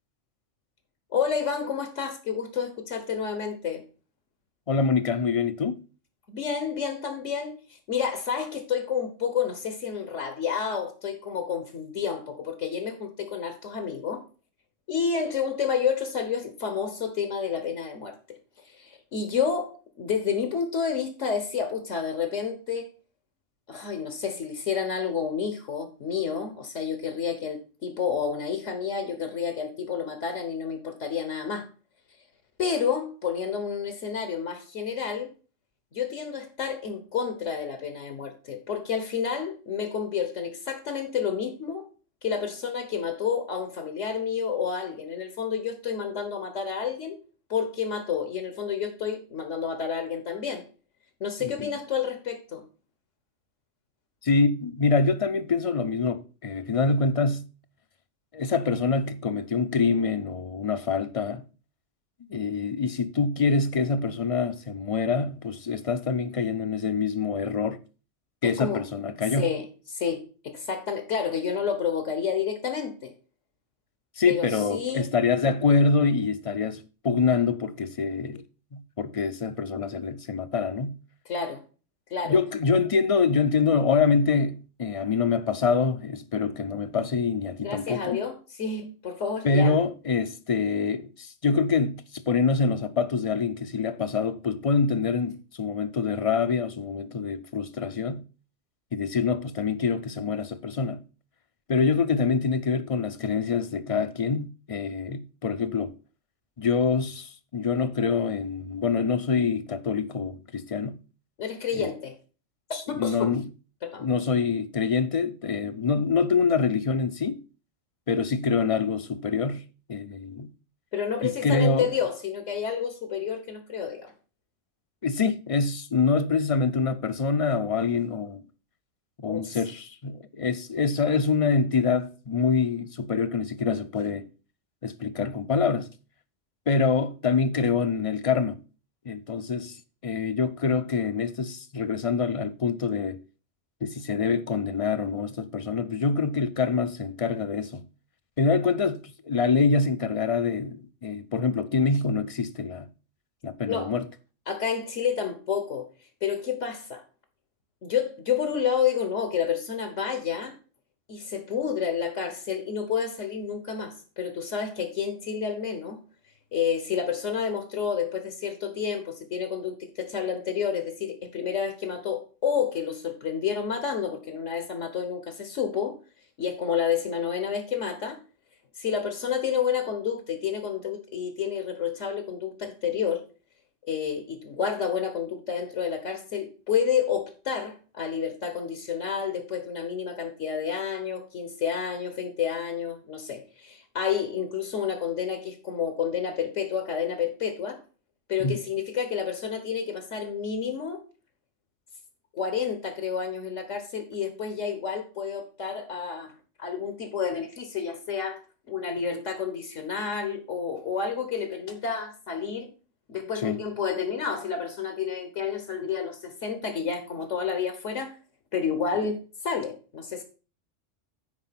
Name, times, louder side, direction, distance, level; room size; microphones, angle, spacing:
voice 1, 1.1-3.8 6.3-14.2 14.9-22.9 23.7-31.7 32.6-35.3 35.9-41.8 42.2-47.2 47.5-50.6 51.2-52.6 68.4-68.8 69.4-73.1 74.3-75.1 81.2-81.6 82.1-82.4 87.6-89.8 111.4-112.2 112.7-113.3 113.8-114.1 120.9-124.1 129.3-129.6 153.7-153.9 154.5-155.9 156.2-157.0 157.8-160.5 161.1-166.0 166.5-176.0 176.4-178.2 178.7-183.2 183.9-197.8 198.3-201.0 202.3-206.3 206.6-212.7 213.1-218.2 218.5-220.2, left 7 dB, 80° left, 1.5 m, -30 dB
voice 2, 4.7-5.8 51.4-51.8 54.2-57.4 58.3-61.4 62.3-67.8 68.4-69.5 74.2-78.4 78.7-81.0 82.2-88.2 89.4-98.2 98.9-101.0 101.7-105.9 106.6-111.0 111.8-111.9 112.9-113.5 114.0-117.4 118.1-119.6 119.9-120.5 121.2-121.9 125.0-128.4 129.2-134.2 134.8-135.9 136.7-138.6 139.1-143.2 143.8-147.8 148.4-149.0 149.2-152.9 153.4-154.1 198.4-198.5 213.4-213.6, left 5 dB, 40° left, 0.5 m, -25 dB
9.7 x 4.8 x 5.8 m
omnidirectional pair, 1.3 m